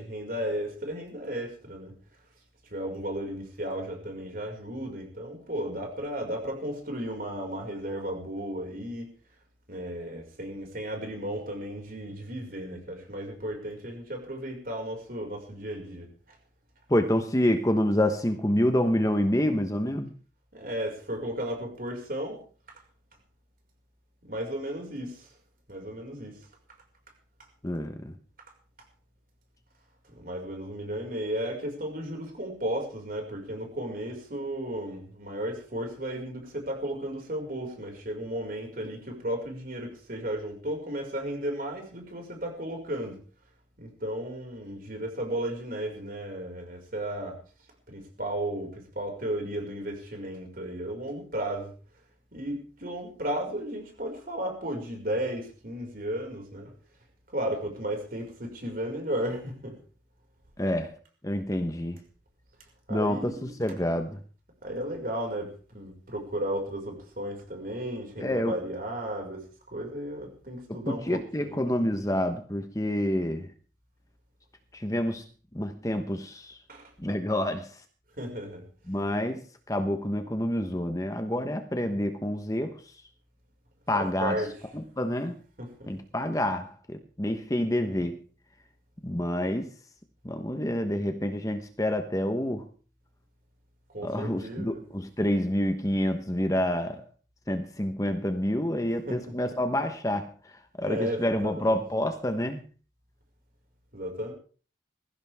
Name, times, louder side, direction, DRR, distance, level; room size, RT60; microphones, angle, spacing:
voice 1, 0.0-1.9 2.7-9.1 9.7-16.1 20.5-22.4 22.7-22.8 24.2-25.3 25.7-26.4 30.1-43.2 43.8-47.4 47.9-51.7 52.3-56.7 57.3-59.7 62.9-63.5 64.6-71.6 76.7-76.9 78.2-78.6 83.9-84.5 85.6-85.9 93.9-94.8 99.1-99.3 100.8-101.8 103.9-104.3, right 1 dB, 45° right, 2 dB, 5.7 m, -34 dB
voice 2, 16.9-20.1 27.6-28.1 60.6-61.0 61.2-62.0 62.9-63.3 63.6-64.2 68.2-68.5 70.9-73.5 74.7-75.2 75.5-76.5 77.0-77.7 78.9-79.4 79.7-82.7 83.9-84.4 84.7-85.3 85.9-88.2 89.0-89.7 90.2-92.6 94.0-97.0 97.5-100.3 100.8-102.6, left 1 dB, 15° left, 7 dB, 1.1 m, -28 dB
21.5 x 15.5 x 3.6 m, 0.40 s
head